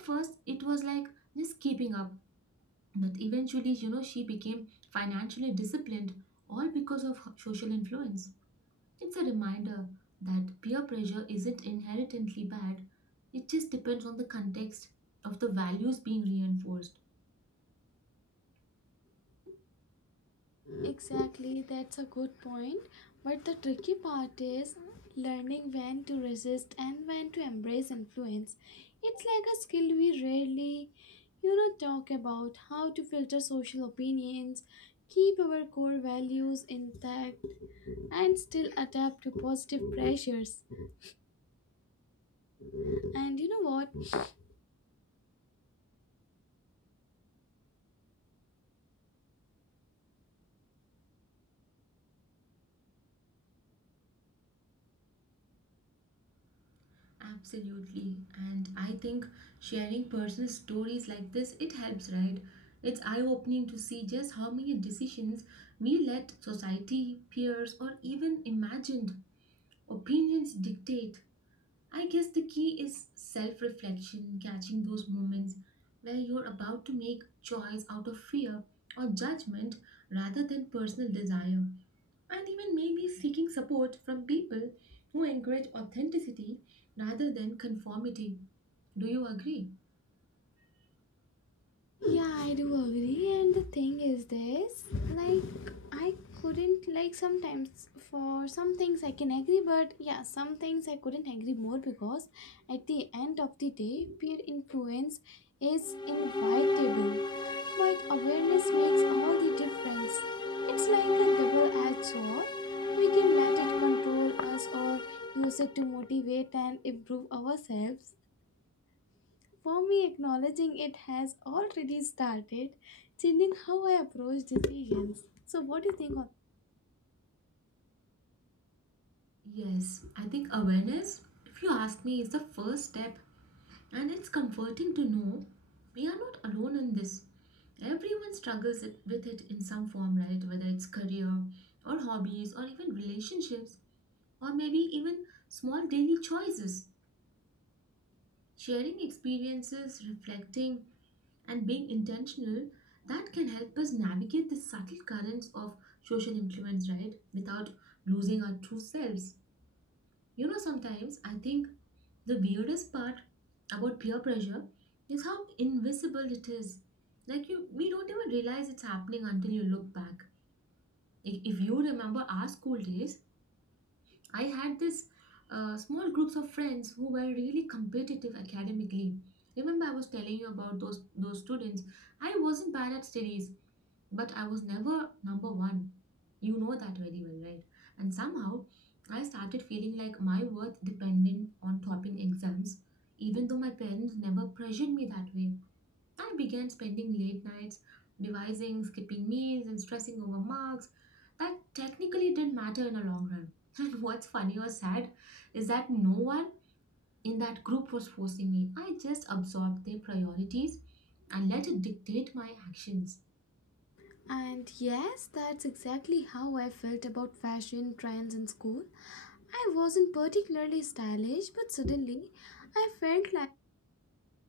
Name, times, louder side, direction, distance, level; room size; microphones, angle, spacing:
voice 1, 0.0-2.2 2.9-4.7 4.9-6.2 6.5-8.3 9.0-12.9 13.3-14.9 15.2-16.9 19.5-19.6 21.2-21.3 57.2-69.2 69.9-71.2 71.9-75.6 76.0-78.6 78.9-81.8 82.3-84.8 85.1-86.6 87.0-88.5 89.0-89.8 104.0-104.2 129.4-133.2 133.7-135.5 135.9-137.3 137.8-143.8 144.4-146.8 148.6-150.9 151.5-152.8 153.0-157.7 158.1-159.3 160.4-161.8 162.3-163.2 163.7-164.7 165.1-166.8 167.3-170.2 171.2-173.2 174.3-179.3 179.6-183.5 184.1-186.0 186.4-188.7 189.0-192.7 193.2-195.6 196.2-200.9 201.4-203.5 203.7-206.6 207.2-210.8 211.3-213.2 221.8-222.0, right 2 dB, 70° right, 1.8 m, -35 dB
voice 2, 20.7-41.1 42.6-44.3 92.0-110.1 110.8-112.5 113.0-118.0 119.6-125.2 125.5-126.3 214.0-223.5, left 4 dB, 55° left, 0.8 m, -33 dB
sound 1, 105.9-116.1, left 2 dB, 20° left, 0.6 m, -31 dB
11.0 x 4.5 x 2.4 m
head